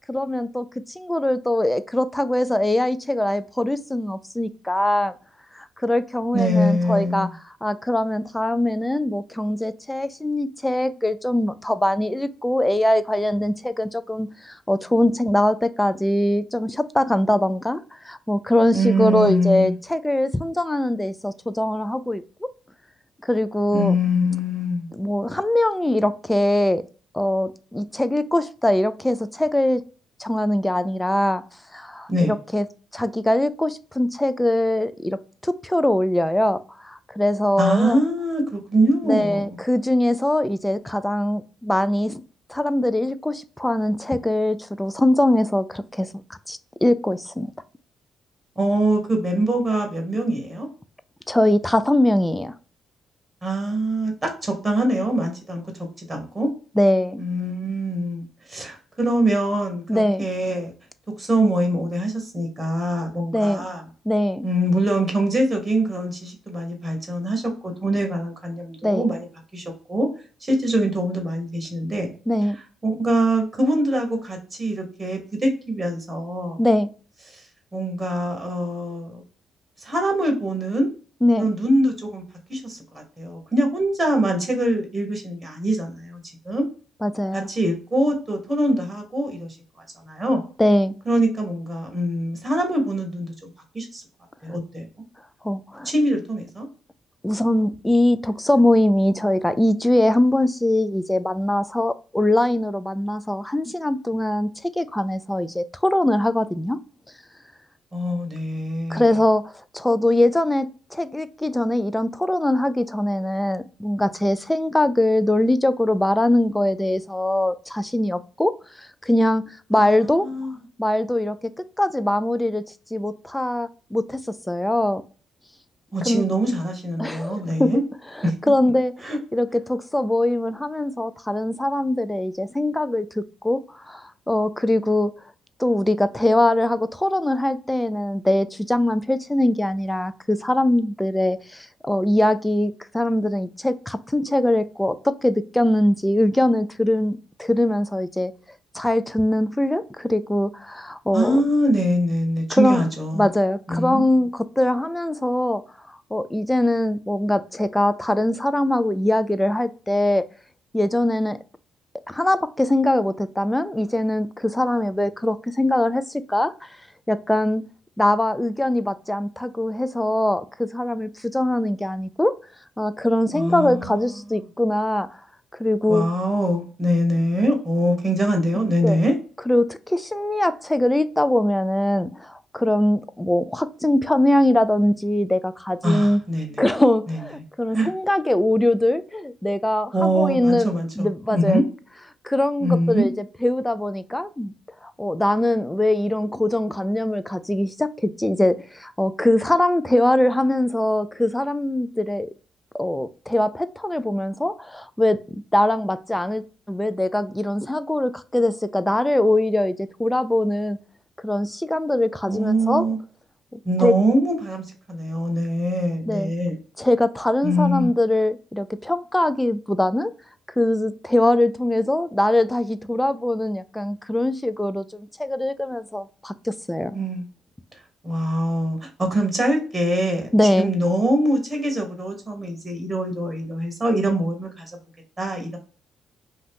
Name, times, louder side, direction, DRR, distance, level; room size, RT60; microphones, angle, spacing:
voice 1, 0.1-0.7 1.0-5.1 5.5-7.3 7.6-22.2 23.2-23.9 25.0-26.8 27.1-29.8 30.2-31.4 31.7-32.7 32.9-35.2 35.4-38.0 39.0-42.2 42.5-46.1 46.5-47.5 51.3-52.5 56.8-57.2 59.9-60.3 63.3-63.7 64.1-64.5 68.8-69.1 72.3-72.6 76.6-76.9 81.2-81.5 87.0-87.5 90.6-90.9 95.4-95.9 97.2-106.8 108.9-118.5 118.8-120.3 120.8-121.4 121.8-122.6 122.9-125.0 126.0-126.3 127.0-127.8 128.5-129.0 129.3-135.1 135.6-148.3 148.7-151.4 152.5-152.8 153.1-155.6 155.9-160.2 160.7-161.4 162.1-166.7 167.1-167.6 168.0-172.3 172.8-175.1 175.6-176.1 178.8-179.0 179.5-186.2 186.6-191.6 192.2-194.5 194.8-202.3 202.7-205.2 205.5-210.8 211.2-212.8 213.5-213.9 216.1-216.3 216.8-220.1 220.6-227.0 230.3-230.7, left 1 dB, 10° left, 13 dB, 0.3 m, -22 dB
voice 2, 6.3-7.3 18.7-19.7 23.7-24.9 32.1-32.3 37.6-39.5 48.6-50.7 53.4-55.6 56.0-56.5 57.2-60.7 61.2-63.8 64.4-69.3 69.5-70.1 70.4-72.1 72.8-76.6 77.7-79.2 79.8-80.9 81.4-82.2 82.5-86.7 87.3-89.6 90.0-90.4 91.1-93.5 93.7-94.0 94.4-94.9 95.8-96.7 107.9-109.1 120.0-120.6 125.9-127.8 128.2-128.3 129.0-129.2 151.1-153.3 153.7-154.0 173.3-174.4 175.9-179.1 185.8-186.6 187.1-187.2 187.7-187.9 189.9-191.6 192.6-193.1 212.3-213.0 213.6-216.5 217.4-217.9 226.9-227.2 228.0-234.7 235.2-235.6, right 1 dB, 20° right, 3 dB, 1.2 m, -23 dB
2.7 x 2.5 x 3.4 m, 0.38 s
cardioid pair, 90°, 0 cm